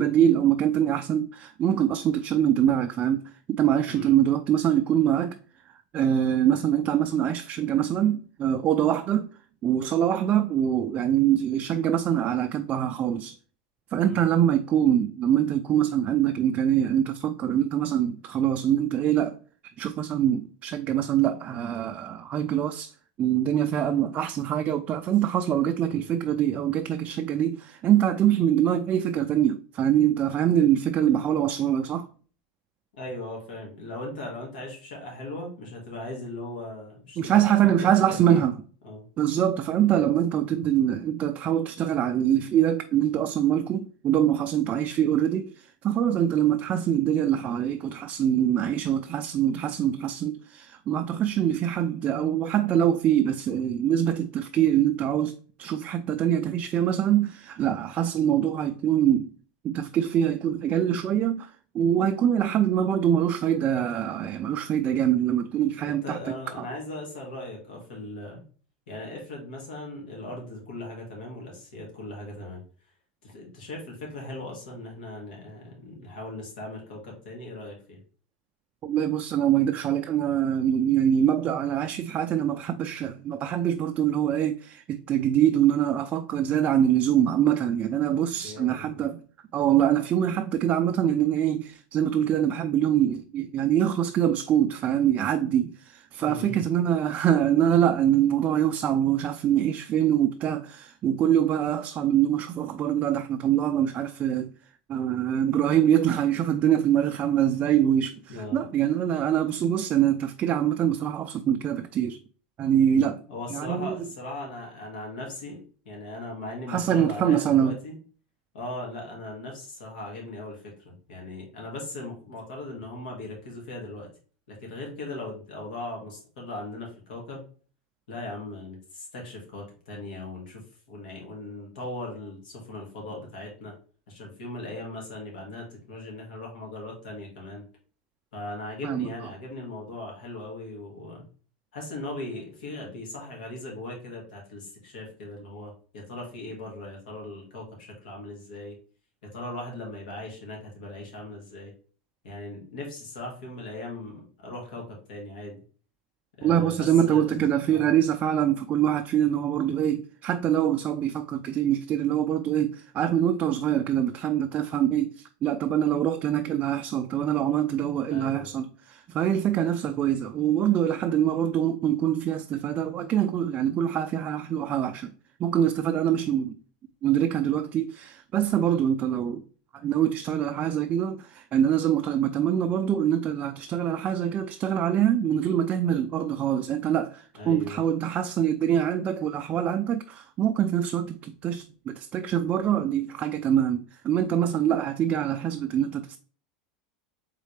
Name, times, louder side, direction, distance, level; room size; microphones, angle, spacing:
voice 1, 0.0-5.4 5.7-9.3 9.6-13.4 13.9-19.4 19.6-22.9 23.2-32.1 37.2-38.6 39.2-59.3 59.6-66.2 66.6-66.7 78.8-89.2 89.5-104.5 104.9-112.2 112.6-113.2 113.5-114.1 116.7-117.8 138.8-139.1 156.4-175.1 175.4-176.6 177.0-179.4 179.7-196.2, right 10 dB, 30° right, 0.3 m, -24 dB
voice 2, 32.9-37.5 37.8-38.4 38.8-39.1 40.5-40.8 65.8-68.4 68.9-72.6 73.2-78.0 78.8-78.9 88.4-89.1 96.2-96.6 108.3-108.7 112.9-117.9 118.5-124.1 124.5-127.4 128.1-133.7 134.1-137.6 138.3-141.3 141.7-148.8 149.3-151.7 152.2-155.6 156.4-157.3 157.7-157.9 168.1-168.5 187.3-187.8, left 1 dB, 85° left, 1.9 m, -39 dB
4.1 x 3.7 x 3.2 m
supercardioid pair, 130°, 5 cm